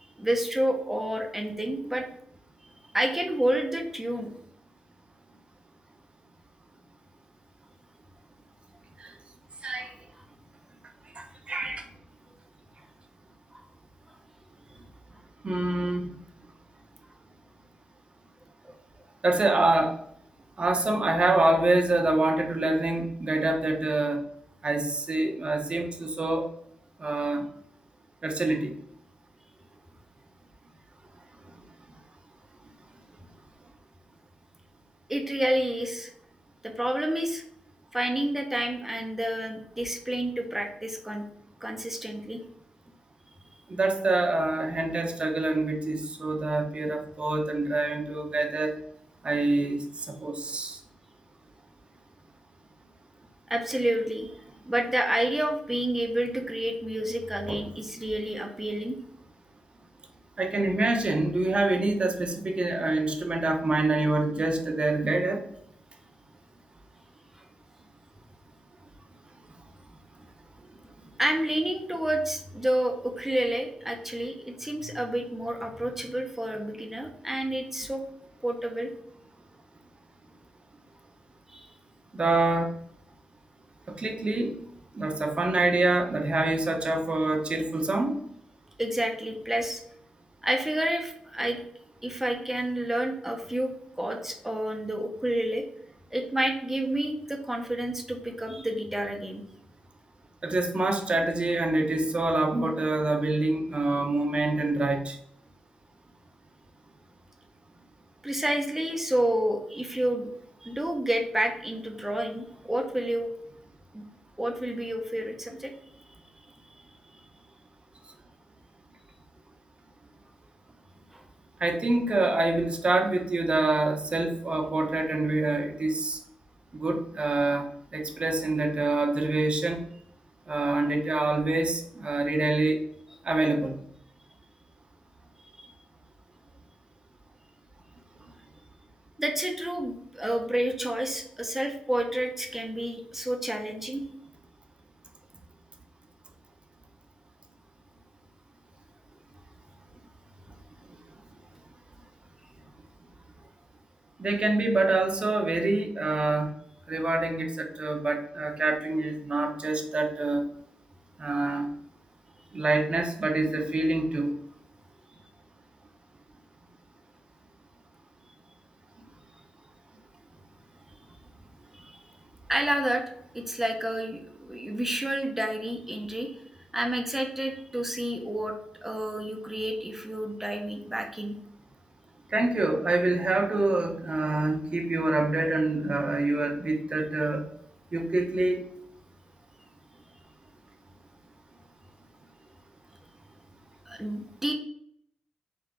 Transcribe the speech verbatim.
bistro or anything, but I can hold the tune. Hmm, that's a uh, awesome. I have always uh, the wanted to learning guide that uh, I see uh, seems to so uh, versatility. It really is. The problem is finding the time and the discipline to practice con- consistently. That's the uh, entire struggle and which is so the fear of both and driving together, I suppose. Absolutely. But the idea of being able to create music again is really appealing. I can imagine. Do you have any the specific uh, instrument of mind and you are just their guide? I'm leaning towards the ukulele actually. It seems a bit more approachable for a beginner and it's so portable. The completely that's a fun idea that have you such of a cheerful song. Exactly. Plus, I figure if I if I can learn a few chords on the ukulele, it might give me the confidence to pick up the guitar again. It's a smart strategy and it is all about uh, the building uh, movement and right. Precisely. So, if you do get back into drawing, what will you what will be your favorite subject? I think uh, I will start with you the self uh, portrait and we, uh, it is good uh, express in that uh, observation uh, and it always uh, readily available. That's a true uh, brave choice. Self portraits can be so challenging. They can be, but also very uh, rewarding. It's that, uh, but uh, capturing is not just that uh, uh, lightness, but is the feeling too. I love that. It's like a visual diary entry. I'm excited to see what uh, you create if you dive it back in. Thank you. I will have to uh, keep your update on uh, your with that. Uh, you quickly. Deep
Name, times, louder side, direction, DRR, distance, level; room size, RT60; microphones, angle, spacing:
voice 1, 0.2-2.0 2.9-4.4 13.5-13.6 18.6-18.8 35.1-36.1 36.6-37.4 37.9-41.2 41.6-42.4 53.5-54.4 54.6-59.0 71.2-78.0 78.4-78.9 81.5-81.7 88.8-89.8 90.4-91.6 92.0-95.7 96.1-99.4 108.2-110.3 110.6-113.3 113.9-114.1 114.4-115.7 121.1-121.2 135.6-135.7 139.2-144.0 171.7-172.0 172.5-173.0 173.3-176.3 176.7-181.4 193.9-194.5, right 1 dB, 10° right, 3 dB, 0.8 m, -29 dB
voice 2, 11.2-11.8 15.4-16.1 19.2-19.9 20.6-24.2 24.6-26.5 27.0-27.4 28.2-28.7 43.7-48.7 49.2-50.8 57.5-57.6 60.4-65.4 82.1-82.7 83.9-84.5 84.9-88.2 100.4-105.2 121.6-126.2 126.7-129.8 130.5-132.8 133.2-133.8 154.2-156.5 156.9-160.4 161.2-161.7 162.5-164.3 182.3-187.4 187.9-188.6, right 2 dB, 40° right, 3 dB, 0.9 m, -26 dB
3.8 x 3.6 x 3.7 m, 0.68 s
cardioid pair, 70°, 3 cm